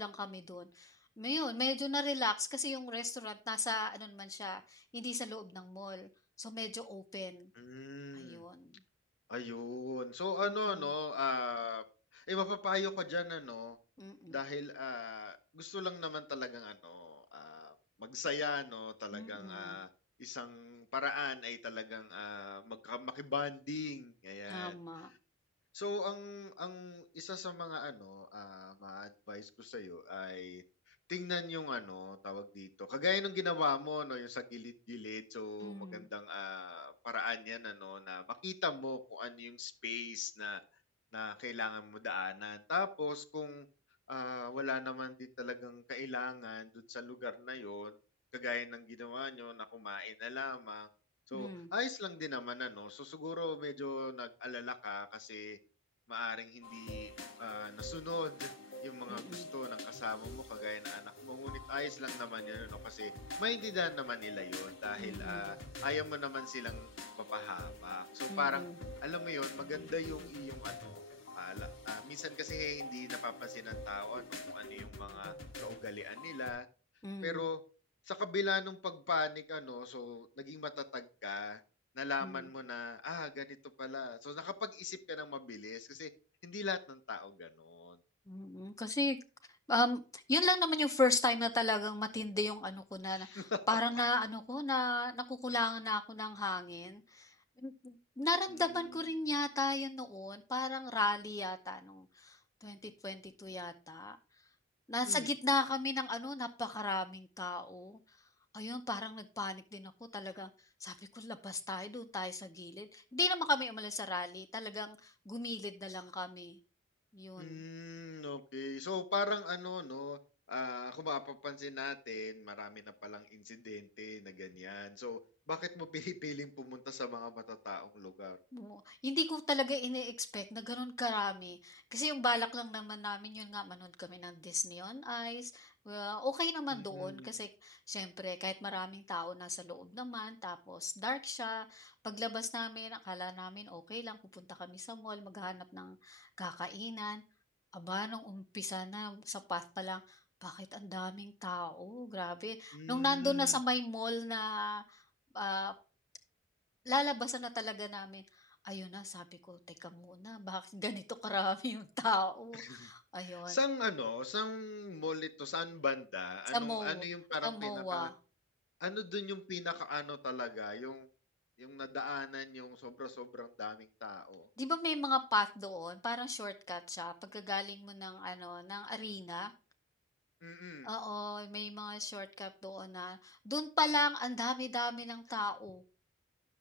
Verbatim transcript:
Lang kami dun. Ngayon, medyo na-relax kasi yung restaurant nasa ano naman siya, hindi sa loob ng mall. So, medyo open, Hmm. ayun. Ayun. So ano 'no, ah, eh, mapapayo ko diyan ano, Mm. dahil, ah, gusto lang naman talagang ano, ah, magsaya 'no, talagang, Mm. ah, isang paraan ay talagang, ah, magka maki-bonding, ayan. Tama. So ang ang isa sa mga ano, ah, ma-a-advice ko sa'yo ay tingnan yung ano, tawag dito, kagaya ng ginawa mo 'no, yung sa gilid-gilid. So Hmm. magandang, ah, paraan 'yan ano, na makita mo kung ano yung space na na kailangan mo daanan. Tapos kung, ah, wala naman din talagang kailangan dun sa lugar na yun, kagaya ng ginawa niyo na kumain na lamang, so Hmm. ayos lang din naman ano. So siguro medyo nag-alala ka kasi maaaring hindi, ah, nasunod yung mga Mm. gusto ng kasama mo kagaya ng anak mo, ngunit ayos lang naman yun ano, kasi maintindihan naman nila yun dahil, ah, Mm. ayaw mo naman silang mapahamak. So parang Mm. alam mo yun, maganda yung iyong ano, ah, la ah, minsan kasi hindi napapansin ng tao ano, kung ano yung mga kaugalian nila. Hmm. Pero sa kabila nung pag-panic ano, so naging matatag ka, nalaman Hmm. mo na, ah, ganito pala. So nakapag-isip ka ng mabilis kasi hindi lahat ng tao gano'n. Mm, kasi, um, yun lang naman yung first time na talagang matindi yung ano ko na parang na-ano ko, na nakukulangan na ako ng hangin. Mm, naramdaman ko Hmm. rin yata yun noon, parang rally yata nung twenty twenty-two yata. Nasa Hmm. gitna kami ng ano, napakaraming tao. Ayun, parang nag-panic din ako talaga. Sabi ko, "Labas tayo, dun tayo sa gilid." Hindi naman kami umalis sa rally, talagang gumilid na lang kami, yun. Hmm, okey. So parang ano 'no, ah, kung mapapansin natin marami na palang insidente na ganyan. So bakit mo pinipiling pumunta sa mga matataong lugar? Oo, hindi ko talaga ine-expect na gano'n karami. Kasi yung balak lang naman namin yun nga manood kami ng Disney on Ice, ah, okey naman doon Mm. kasi siyempre kahit maraming tao nasa loob naman tapos dark siya. Paglabas namin akala namin okey lang, pupunta kami sa mall, maghahanap ng kakainan. Aba, nung umpisa na sa path pa lang, bakit ang daming tao, grabe. Nung nandun na sa Hmm. may mall na, ah, lalabasan na talaga namin, ayun na sabi ko, "Teka muna, bakit ganito karami yung tao?" Ayun. Saang ano, saang mall ito, saan banda? Sa Anong ano mo yung sa parang pinaka MOA. ano dun yung pinaka-ano talaga, yung yung nadaanan yung sobra-sobrang daming tao? 'Di ba may mga path doon, parang shortcut siya pagka-galing mo ng ano, ng arena? Mm. Oo, may mga shortcut doon na dun pa lang ang dami-dami ng tao.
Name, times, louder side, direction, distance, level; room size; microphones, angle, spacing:
voice 1, 0.0-6.1 6.4-7.5 8.1-8.7 14.0-14.3 19.1-19.8 24.5-25.1 35.6-36.1 51.3-51.7 59.1-59.5 65.0-65.5 68.3-68.8 77.0-77.4 82.2-82.5 88.3-89.2 89.7-97.3 97.6-104.2 104.9-108.0 108.5-110.5 110.8-116.6 117.1-117.6 128.5-147.2 147.7-155.0 155.3-155.7 156.9-158.2 158.6-163.6 166.5-167.0 167.4-168.1 174.6-179.5 180.8-185.8, left 2 dB, 15° left, 0.7 m, -37 dB
voice 2, 7.6-8.4 9.3-11.8 12.1-13.8 14.3-19.9 20.2-24.8 25.7-30.6 31.1-40.6 41.1-43.7 44.1-48.0 48.3-50.9 51.3-55.6 56.1-57.1 57.4-58.5 58.8-63.1 63.4-65.6 65.8-66.9 67.2-68.7 69.0-71.0 71.3-75.3 75.6-76.7 77.2-77.7 78.1-81.6 81.9-86.1 86.4-88.0 93.0-93.6 105.1-105.3 117.4-120.2 120.5-125.2 125.5-128.4 136.7-137.3 152.7-153.6 162.6-162.9 163.2-168.1 168.8-171.1 171.6-174.5 180.4-180.9, left 4 dB, 65° left, 0.8 m, -39 dB
sound 1, 56.6-76.5, left 2 dB, 80° left, 1.4 m, -47 dB
10.0 x 6.6 x 3.6 m
head